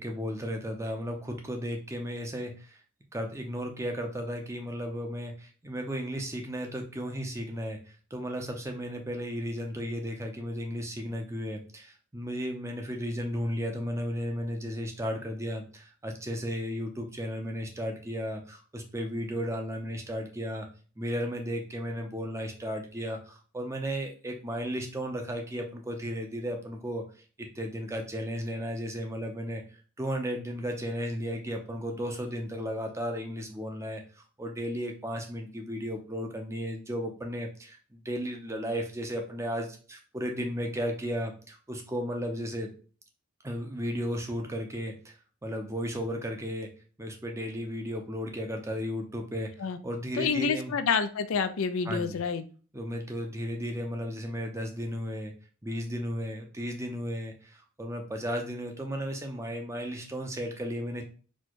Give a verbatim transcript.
के बोलता रहता था, मतलब खुद को देख के मैं ऐसे कर इग्नोर किया करता था कि मतलब मैं मेरे को इंग्लिश सीखना है तो क्यों ही सीखना है। तो मतलब सबसे मैंने पहले ये रीज़न तो ये देखा कि मुझे इंग्लिश सीखना क्यों है। मुझे मैंने फिर रीज़न ढूँढ लिया, तो मैंने मैंने मैंने जैसे स्टार्ट कर दिया अच्छे से, यूट्यूब चैनल मैंने स्टार्ट किया, उस पे वीडियो डालना मैंने स्टार्ट किया, मिरर में देख के मैंने बोलना स्टार्ट किया। और मैंने एक माइलस्टोन रखा कि अपन को धीरे-धीरे अपन को इतने दिन का चैलेंज लेना है। जैसे मतलब मैंने दो सौ दिन का चैलेंज लिया कि अपन को दो सौ दिन तक लगातार इंग्लिश बोलना है और डेली एक पाँच मिनट की वीडियो अपलोड करनी है। जो अपन ने डेली लाइफ, जैसे अपन ने आज पूरे दिन में क्या किया, उसको मतलब जैसे अ, वीडियो को शूट करके, मतलब वॉइस ओवर करके मैं उस पे डेली वीडियो अपलोड किया करता था यूट्यूब पे। अच्छा, और तो धीरे-धीरे इंग्लिश में डालते थे आप ये हाँ वीडियोज़, जी। राइट? तो मैं तो धीरे-धीरे मतलब जैसे मेरे दस दिन हुए, बीस दिन हुए, तीस दिन हुए और मैं पचास दिन हुए, तो मैंने वैसे माइ माइलस्टोन सेट कर लिए मैंने।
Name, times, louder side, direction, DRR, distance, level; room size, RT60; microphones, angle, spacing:
voice 1, 0.0-2.8 3.1-7.8 8.1-20.7 21.0-27.0 27.6-29.6 30.0-34.0 34.4-42.7 43.4-45.1 45.4-46.7 47.0-49.5 49.8-50.7 51.9-52.2 52.7-55.3 55.6-61.0, equal, 15° right, 3 dB, 0.6 m, -34 dB
voice 2, 50.2-52.4, left 5 dB, 75° left, 11 dB, 0.4 m, -28 dB
4.2 x 2.2 x 4.6 m, 0.39 s
head